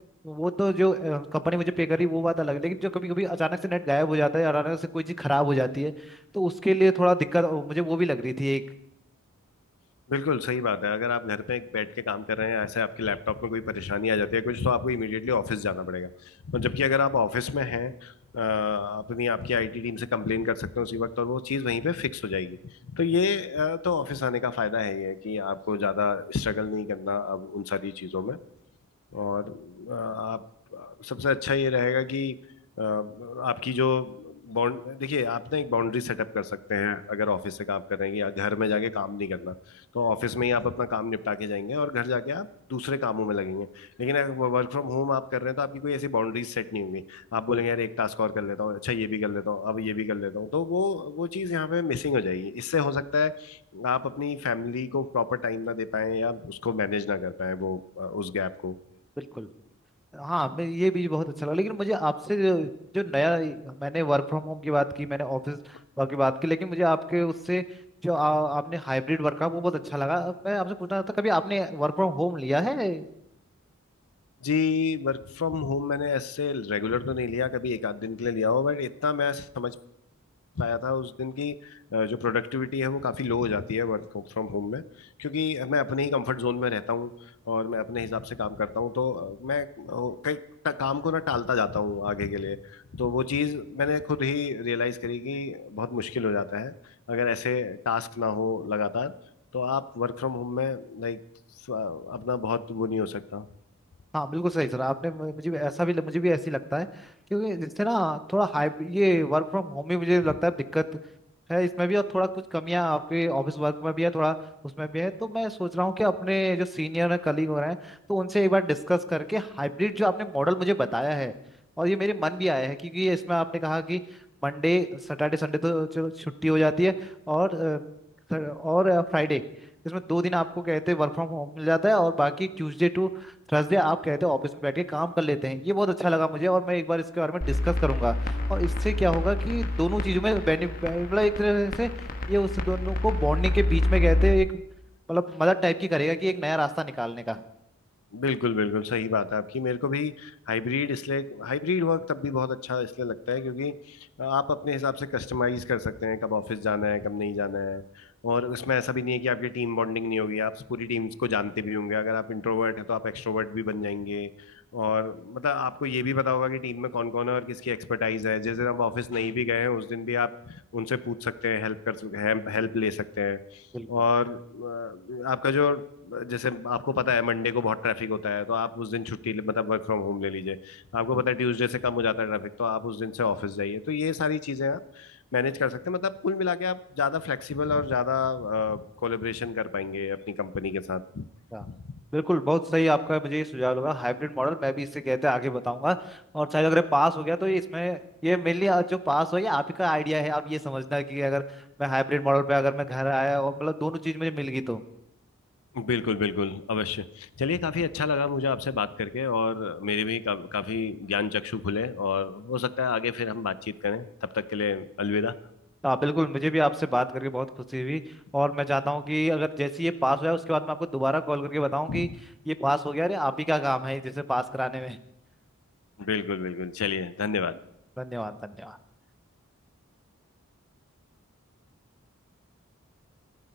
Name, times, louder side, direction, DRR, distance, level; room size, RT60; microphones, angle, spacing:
voice 1, 0.2-8.6 47.5-47.6 59.2-59.5 60.1-65.6 66.0-67.6 68.0-73.1 104.1-106.9 107.3-110.8 111.5-114.4 114.8-121.3 121.8-124.0 124.4-127.9 128.3-129.4 129.8-138.2 138.5-141.9 142.3-144.5 145.1-147.4 173.7-173.9 181.1-181.2 191.5-191.6 192.1-201.4 201.8-204.8 215.8-217.5 217.7-218.0 218.3-222.1 222.5-225.0 228.0-228.8, equal, ahead, 12 dB, 0.6 m, -26 dB
voice 2, 10.1-16.1 16.5-28.4 29.1-30.4 30.7-32.4 32.8-39.5 39.9-58.8 74.4-79.8 80.6-87.1 87.5-90.4 90.6-92.6 92.9-96.7 97.1-99.1 99.5-101.2 101.7-103.5 148.1-164.3 164.7-173.6 173.9-191.3 191.6-191.8 205.7-215.3 221.9-222.1 226.0-227.6, left 5 dB, 80° left, 17 dB, 0.6 m, -28 dB
sound 1, 137.4-144.3, left 2 dB, 40° left, 1.4 m, -27 dB
15.0 x 13.5 x 5.3 m, 0.78 s
head